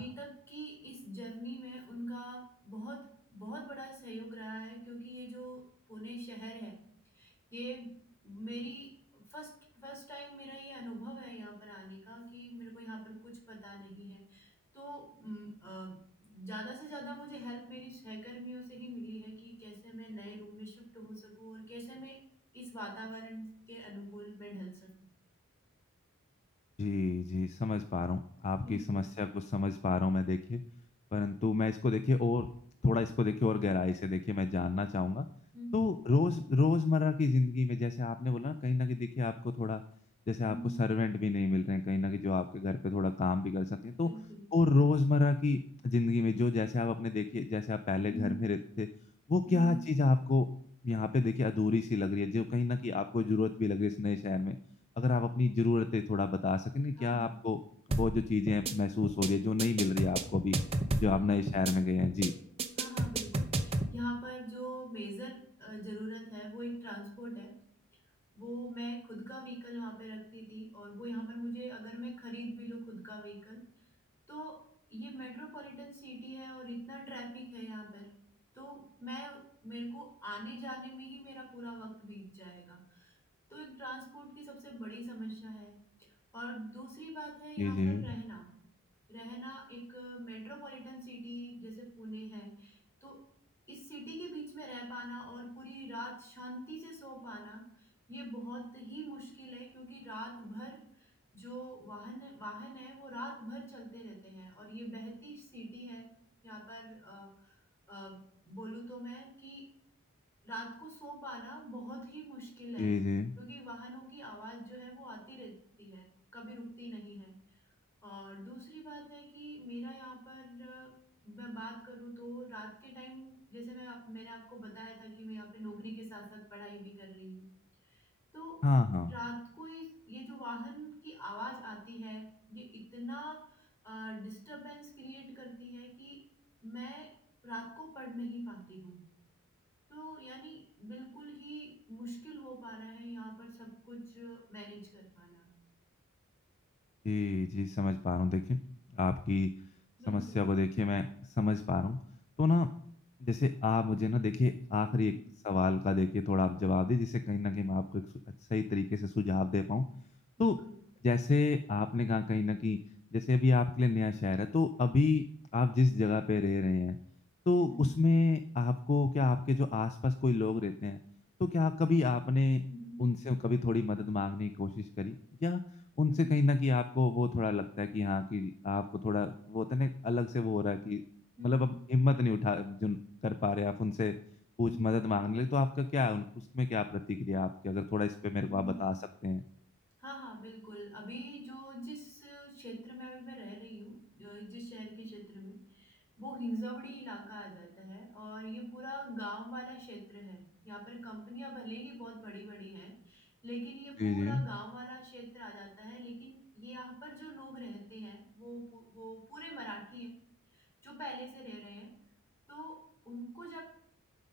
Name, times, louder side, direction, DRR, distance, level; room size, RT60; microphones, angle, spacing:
voice 1, 0.0-6.8 7.1-7.9 8.2-9.5 9.8-22.2 22.5-24.9 28.6-29.1 33.5-33.6 35.5-35.9 40.5-40.8 43.9-44.5 48.1-48.4 49.4-49.8 57.0-57.4 61.0-61.2 62.8-67.6 68.3-73.6 74.3-74.6 74.9-78.1 78.5-83.2 83.5-88.6 89.1-93.2 93.7-106.1 106.4-107.6 107.9-109.7 110.4-113.0 113.4-117.3 118.0-120.9 121.2-127.5 127.8-128.6 129.0-136.2 136.6-137.1 137.4-139.1 139.9-145.5 150.0-150.5 154.8-155.2 160.4-160.7 167.5-167.9 172.7-173.0 176.1-176.4 181.4-181.8 184.6-184.9 188.5-188.8 190.0-210.1 210.5-211.9 212.5-213.6, equal, 10° left, -1 dB, 3.3 m, -45 dB
voice 2, 26.8-30.6 31.1-32.5 32.8-35.3 35.7-39.8 40.3-44.1 44.5-48.9 49.3-50.5 50.8-54.6 55.0-57.6 57.9-60.6 61.0-62.4 87.6-88.1 112.8-113.4 128.6-129.1 147.0-148.6 148.9-149.5 150.1-152.0 152.4-152.7 153.2-155.1 155.4-158.0 158.5-159.9 160.4-160.6 161.0-162.8 163.1-165.2 165.5-167.0 167.5-171.0 171.4-172.6 173.0-175.6 176.0-181.0 181.4-184.1 184.6-189.4 204.0-204.4, left 3 dB, 30° left, 12 dB, 0.3 m, -30 dB
sound 1, 57.9-58.2 58.5-58.7 59.0-59.3 59.6-61.2 61.5-61.7 62.0-62.3 62.6-63.9, right 2 dB, 25° right, 0.7 m, -31 dB
11.0 x 5.6 x 5.2 m, 0.64 s
head